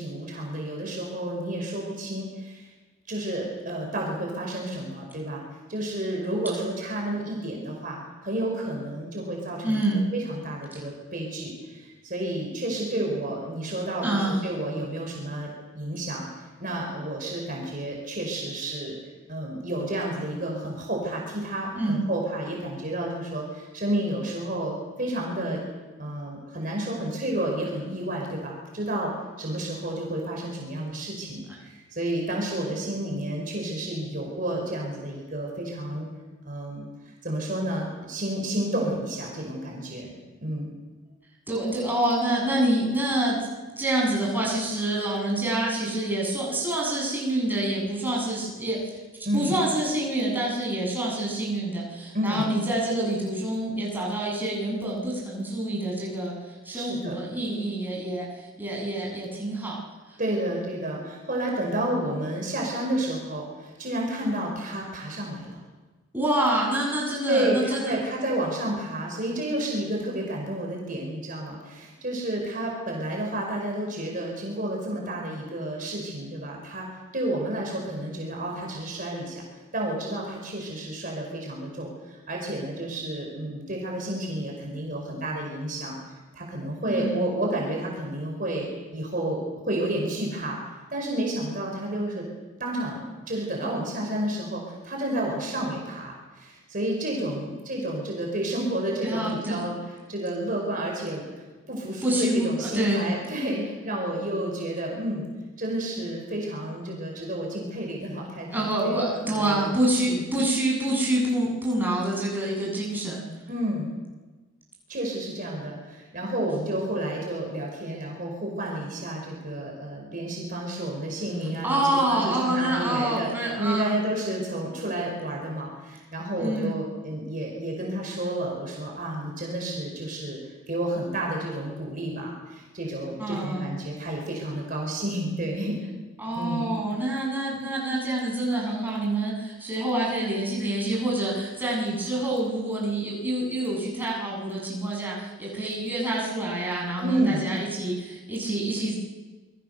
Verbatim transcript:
挺无常的，有的时候你也说不清，就是呃到底会发生什么，对吧？就是如果说差那么一点的话，很有可能就会造成一个非嗯常大的这个悲剧。所以确实对我，你说到就是嗯对我有没有什么影响？那我是感觉确实是，嗯，有这样子的一个很后怕，替他很后嗯怕，也感觉到就是说生命有时候非常的，呃，很难说很脆弱，也很意外，对吧？不知道什么时候就会发生什么样的事情。所以当时我的心里面确实是有过这样子的一个非常，嗯，怎么说呢，心心动了一下这种感觉，嗯。对对，哦，那那你那这样子的话，其实老人家其实也算算是幸运的，也不算是也不算是嗯，幸运的，但是也算是幸运的。然后你嗯，在这个旅途中也找到一些原本不曾注意的这个生是的。活意义，也也也也也挺好。对的对的，后来等到我们下山的时候，居然看到他爬上来了。哇，那那真的那对，他真的在他在往上爬，所以这又是一个特别感动我的点，你知道吗？就是他本来的话，大家都觉得经过了这么大的一个事情，对吧？他对我们来说可能觉得哦，他只是摔了一下，但我知道他确实是摔得非常的重，而且呢，就是嗯，对他的心情也肯定有很大的影响。他可能会，我我感觉他肯定会以后会有点惧怕，但是没想到他就是当场，就是等到我们下山的时候，他正在往上面爬。所以这种这种这个对生活的这种比较这个乐观，而且不服不输的这种屈不心态，对。对，让我又觉得，嗯，真的是非常这个值得我敬佩的一个老太太，对，呃不不，哇，不屈不屈不屈不不挠的这个一个精神。嗯，确实是这样的。然后我们就后来就聊天，然后互换了一下这个呃联系方式，我们的姓名啊、哦联系方式是哦，哪里来的，那哦，不是，因为大家都嗯是从出来玩儿的嘛。然后我就嗯也也跟他说了，我说啊，你真的是就是给我很大的这种鼓励吧，这种嗯这种感觉，嗯。他也非常的高兴，对，嗯。哦，那那那那这样子真的很好，你们随后还可以联系联系，或者在你之后，如果你又又又有去太好湖的情况下，也可以约他出来呀、然后呢，大家一嗯。起一起一起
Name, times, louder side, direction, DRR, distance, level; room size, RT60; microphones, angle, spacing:
voice 1, 0.0-2.7 3.1-5.4 5.7-9.8 10.1-19.0 19.3-25.6 26.0-29.1 29.4-36.1 36.5-36.9 37.2-40.1 40.4-40.7 49.3-49.6 52.1-52.5 56.7-57.2 60.2-65.6 67.3-76.9 77.1-79.4 79.7-86.0 86.3-90.6 90.9-92.3 92.6-101.3 101.7-105.3 105.6-109.7 110.0-110.2 113.5-113.9 114.9-130.4 130.7-135.8 136.4-136.7 147.0-147.5, right 1 dB, 40° right, -1 dB, 5.2 m, -30 dB
voice 2, 9.6-10.0 14.0-14.4 21.8-22.0 41.5-43.5 43.8-48.8 49.3-59.8 66.1-67.9 86.9-87.2 99.0-99.6 102.0-103.1 108.5-113.2 121.6-124.0 126.4-126.7 133.2-133.8 136.2-149.0, right 1 dB, 10° right, -4 dB, 7.4 m, -27 dB
27.5 x 22.5 x 6.8 m, 1.2 s
head